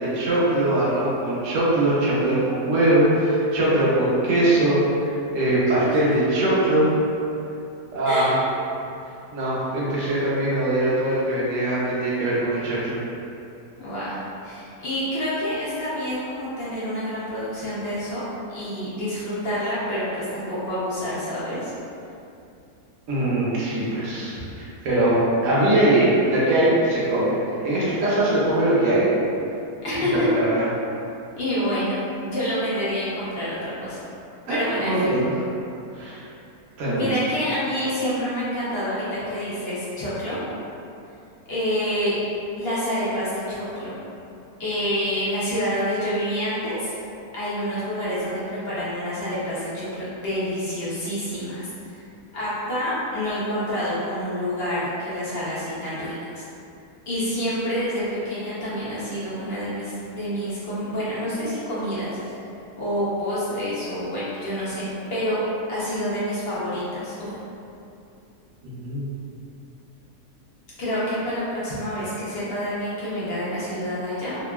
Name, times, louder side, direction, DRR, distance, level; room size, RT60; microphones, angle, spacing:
voice 1, 0.0-6.9 7.9-8.4 9.3-13.0 23.1-27.4 27.6-29.1 30.3-30.6 34.5-35.3 35.9-36.2 36.8-37.1 68.6-69.1, right 1 dB, 60° right, -8 dB, 1.0 m, -21 dB
voice 2, 5.6-6.0 8.0-8.3 13.8-18.2 18.5-21.7 29.8-30.3 31.4-32.0 32.3-34.0 34.5-35.1 36.9-40.4 41.5-42.2 42.6-44.0 44.6-46.9 47.3-51.7 51.9-52.0 52.3-56.4 57.1-62.2 62.8-64.8 65.1-65.4 65.7-67.3 70.8-74.4, equal, 55° left, -10 dB, 0.7 m, -27 dB
2.9 x 2.4 x 2.2 m, 2.6 s
omnidirectional pair, 1.7 m